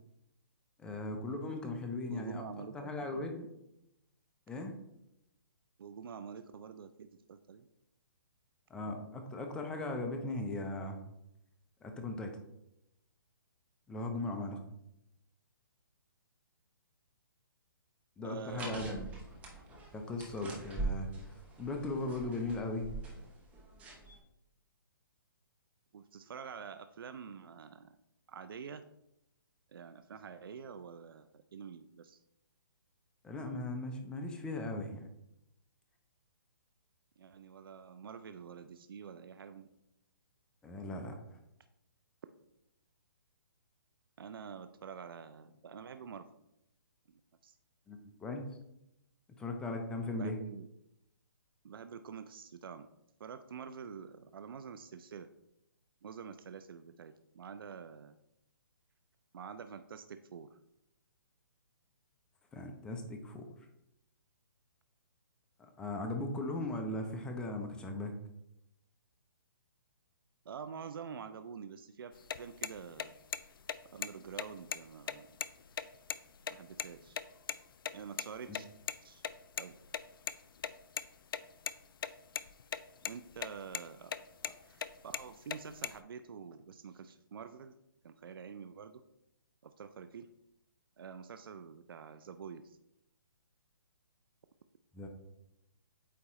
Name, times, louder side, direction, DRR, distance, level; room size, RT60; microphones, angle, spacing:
voice 1, 0.8-3.5 4.5-4.7 8.7-11.0 11.8-12.4 13.9-14.6 18.2-19.2 19.9-22.9 33.2-35.0 40.6-41.1 47.9-48.4 49.4-50.4 62.5-63.5 65.6-68.1 84.4-84.5 94.9-95.1, left 2 dB, 5° left, 4 dB, 0.5 m, -38 dB
voice 2, 2.1-3.4 5.8-7.7 18.2-19.0 25.9-28.0 28.3-28.8 29.7-32.2 37.2-39.7 44.2-46.3 47.1-47.6 50.2-50.7 51.6-52.9 53.2-55.3 56.0-58.1 59.3-60.6 70.5-73.1 73.9-75.3 76.5-77.2 77.9-78.7 79.0-79.2 79.6-79.8 83.0-84.2 84.6-87.7 88.0-89.0 89.6-90.3 91.0-92.8, right 6 dB, 75° right, 10 dB, 0.4 m, -47 dB
sound 1, 18.5-24.2, right 3 dB, 10° right, 0.9 m, -43 dB
sound 2, 72.2-77.2 77.5-77.6 77.9-78.0 78.2-78.3 78.5-78.6 78.9-79.0 79.2-80.3 80.6-81.1 81.3-82.1 82.4-82.8 83.0-83.5 83.7-83.8 84.1-84.5 84.8-86.0, left 7 dB, 75° left, 0.4 m, -37 dB
8.3 x 2.9 x 4.2 m, 0.83 s
hypercardioid pair, 155°, 12 cm